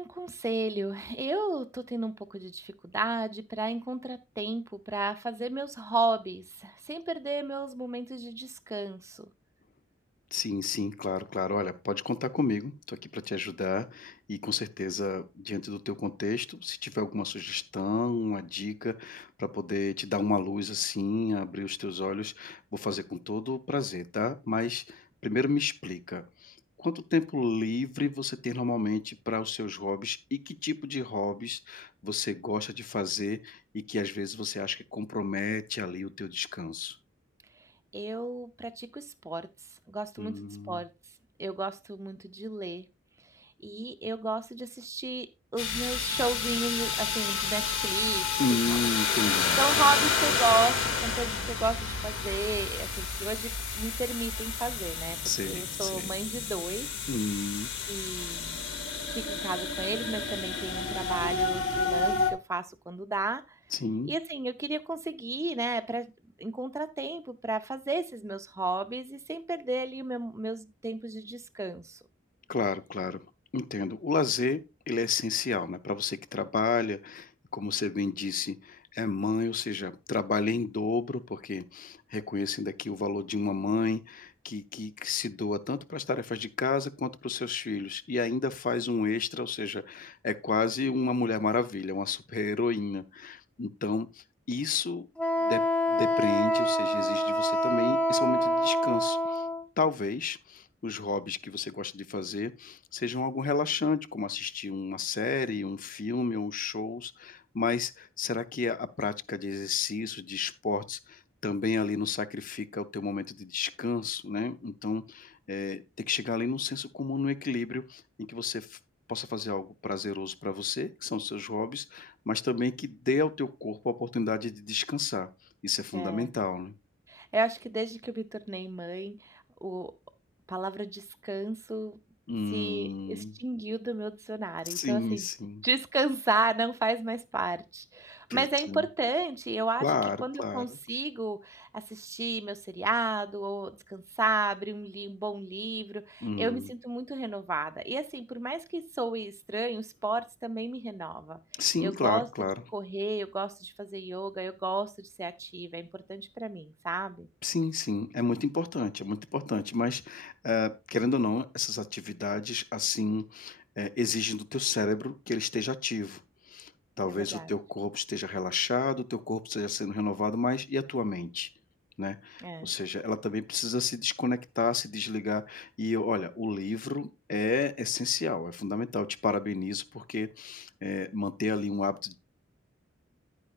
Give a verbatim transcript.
Um conselho, eu tô tendo um pouco de dificuldade para encontrar tempo para fazer meus hobbies, sem perder meus momentos de descanso. Sim, sim, claro, claro. Olha, pode contar comigo, estou aqui para te ajudar e com certeza, diante do teu contexto, se tiver alguma sugestão, uma dica para poder te dar uma luz assim, abrir os teus olhos, vou fazer com todo o prazer, tá? Mas primeiro me explica, quanto tempo livre você tem normalmente para os seus hobbies e que tipo de hobbies você gosta de fazer e que às vezes você acha que compromete ali o teu descanso? Eu pratico esportes, gosto muito de Hum. esportes, eu gosto muito de ler e eu gosto de assistir os meus showzinhos, assim, de Netflix. Hum, São entendi. hobbies que eu gosto, são coisas que eu gosto de fazer, assim, que hoje me permitem fazer, né, porque eu Sei, sou sei. mãe de dois Hum, e fico em casa com eles, mas também tenho um trabalho freelance que eu faço quando dá. E sim, assim, eu queria conseguir, né, para encontrar tempo para fazer esses meus hobbies e sem perder ali o meu meus tempos de descanso. claro, claro, entendo. O lazer, ele é essencial, né, para você que trabalha, como você bem disse, é mãe, ou seja, trabalha em dobro, porque reconhecendo aqui o valor de uma mãe que que que se doa tanto para as tarefas de casa quanto para os seus filhos, e ainda faz um extra, ou seja, é quase uma mulher maravilha, uma super-heroína. Então, isso de depreende, ou seja, exige de você também esse momento de descanso. Talvez os hobbies que você gosta de fazer sejam algo relaxante, como assistir uma série, um filme ou shows, mas será que a a prática de exercício, de esportes, também ali não sacrifica o teu momento de descanso, né? Então, eh, tem que chegar ali num senso comum, num equilíbrio em que você f possa fazer algo prazeroso para você, que são os seus hobbies, mas também que dê ao teu corpo a oportunidade de descansar. Isso é É. fundamental, né? Eu acho que desde que eu me tornei mãe, o a palavra descanso se Hum, extinguiu do meu dicionário. Então, sim, assim, sim. descansar não faz mais parte. Mas é Perfeito. importante, eu acho que Claro, quando eu claro. consigo assistir meu seriado ou descansar, abrir um li um bom livro, eu me Hum. sinto muito renovada. E, assim, por mais que soe estranho, o esportes também me renova. Sim, Eu claro, gosto de claro. correr, eu gosto de fazer ioga, eu gosto de ser ativa, é importante para mim, sabe? Sim, sim, é muito importante, é muito importante, mas, eh, querendo ou não, essas atividades, assim, eh, exigem do teu cérebro que ele esteja ativo. É Talvez o teu verdade. corpo esteja relaxado, o teu corpo esteja sendo renovado, mas e a tua mente, né? Ou É. seja, ela também precisa se desconectar, se desligar. E olha, o livro é essencial, é fundamental. Te parabenizo porque, eh, manter ali um hábito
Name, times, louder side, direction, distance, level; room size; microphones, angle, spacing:
voice 1, 0.0-9.3 37.9-39.5 39.9-40.9 41.4-42.9 43.3-45.3 45.5-48.3 48.7-48.8 49.6-56.9 57.9-58.6 59.1-63.4 64.1-66.1 66.4-72.0 125.9-126.3 127.1-129.9 130.5-132.0 132.5-135.3 135.6-139.9 140.2-152.3 152.7-157.3 167.0-167.5 172.4-172.7, right 2 dB, 15° right, 0.6 m, -33 dB
voice 2, 10.3-37.0 40.2-40.8 48.4-49.6 55.2-56.1 57.1-57.7 63.7-64.1 72.5-73.2 73.5-94.1 94.5-95.1 95.4-95.6 95.9-99.4 99.8-118.0 118.3-118.8 119.1-125.3 125.6-126.7 132.3-133.3 134.7-135.6 138.3-138.8 139.8-140.6 146.2-146.7 151.6-152.6 157.4-166.2 166.5-166.7 167.0-171.5 172.0-182.2, left 4 dB, 45° left, 0.7 m, -31 dB
sound 1, 45.6-62.3, left 5 dB, 85° left, 2.2 m, -30 dB
Wind instrument woodwind instrument, 95.2-99.6, equal, 10° left, 0.9 m, -26 dB
10.0 x 9.6 x 2.5 m
head